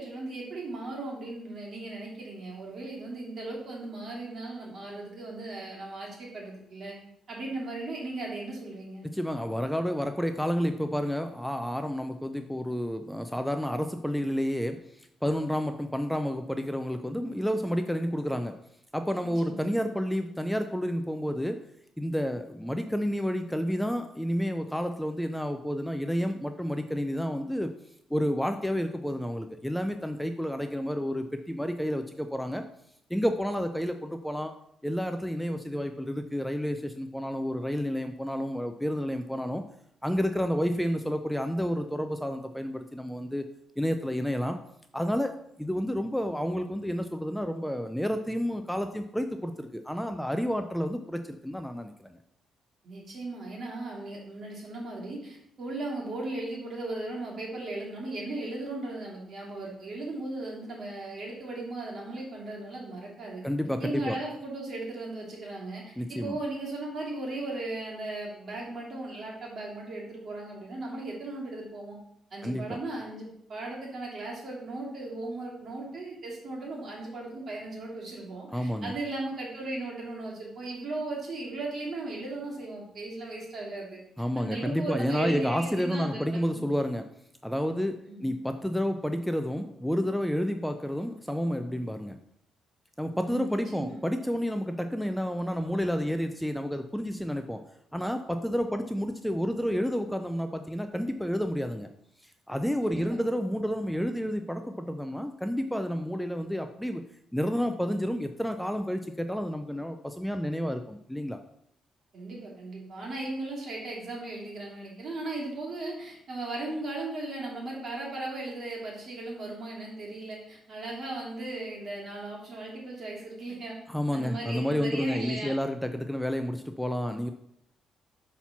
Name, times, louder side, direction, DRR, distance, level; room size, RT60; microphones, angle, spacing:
voice 1, 0.0-6.9 7.3-9.1 19.2-19.7 52.8-63.4 63.8-72.0 72.3-84.0 84.4-86.6 88.1-88.3 93.2-94.0 102.8-103.3 112.1-123.8 124.1-125.5, right 2 dB, 50° right, -3 dB, 2.8 m, -37 dB
voice 2, 9.0-18.6 18.9-21.6 22.0-27.7 28.1-32.7 33.1-34.5 34.8-39.7 40.0-43.4 43.8-44.6 44.9-52.2 63.4-64.2 66.0-66.4 72.4-72.8 78.5-78.9 84.2-87.1 87.4-92.2 93.0-101.9 102.2-107.0 107.3-111.4 123.9-127.3, equal, 5° left, 7 dB, 0.4 m, -30 dB
5.6 x 4.3 x 5.8 m, 0.74 s
cardioid pair, 90°, 0 cm